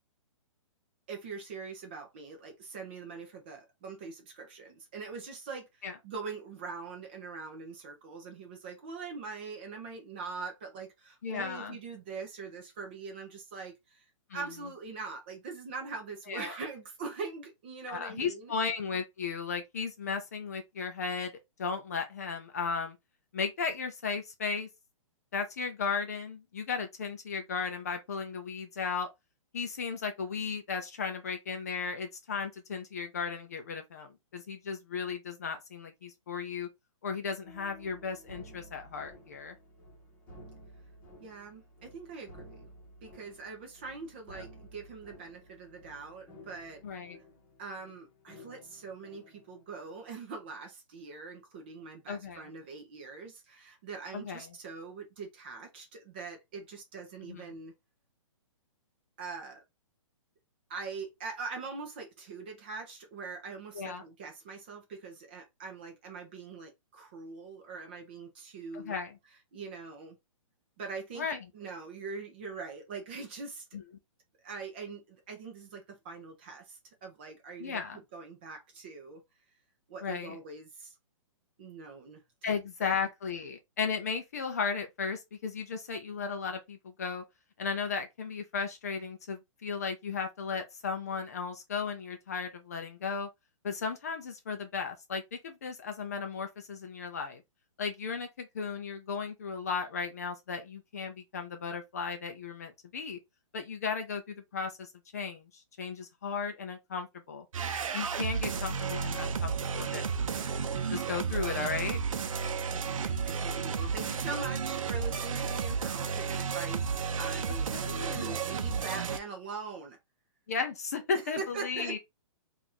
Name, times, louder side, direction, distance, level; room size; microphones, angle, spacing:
voice 1, 1.1-14.0 14.3-18.5 41.2-42.7 43.0-46.8 47.6-57.7 59.2-59.6 60.7-69.0 69.5-70.2 70.8-71.3 71.5-73.7 74.4-79.2 79.9-80.9 81.6-83.1 112.7-120.0 121.3-122.0, right 4 dB, 20° right, 0.6 m, -43 dB
voice 2, 11.2-11.8 14.3-14.4 16.3-16.5 17.9-21.3 21.6-23.0 23.3-24.7 25.3-29.1 29.5-36.7 37.0-39.6 46.8-47.2 52.1-52.5 54.1-54.5 57.3-57.5 63.7-64.0 68.7-69.1 71.2-71.4 73.7-73.8 77.6-78.0 80.0-80.4 82.4-87.2 87.6-93.3 93.6-97.4 97.8-103.2 103.5-107.4 107.9-110.5 110.9-112.0 117.7-118.4 120.5-122.0, left 5 dB, 30° left, 0.5 m, -35 dB
sound 1, 37.4-49.6, equal, 10° left, 1.0 m, -54 dB
sound 2, 107.5-119.2, right 6 dB, 80° right, 0.6 m, -32 dB
2.9 x 2.5 x 4.1 m
hypercardioid pair, 180°, 17 cm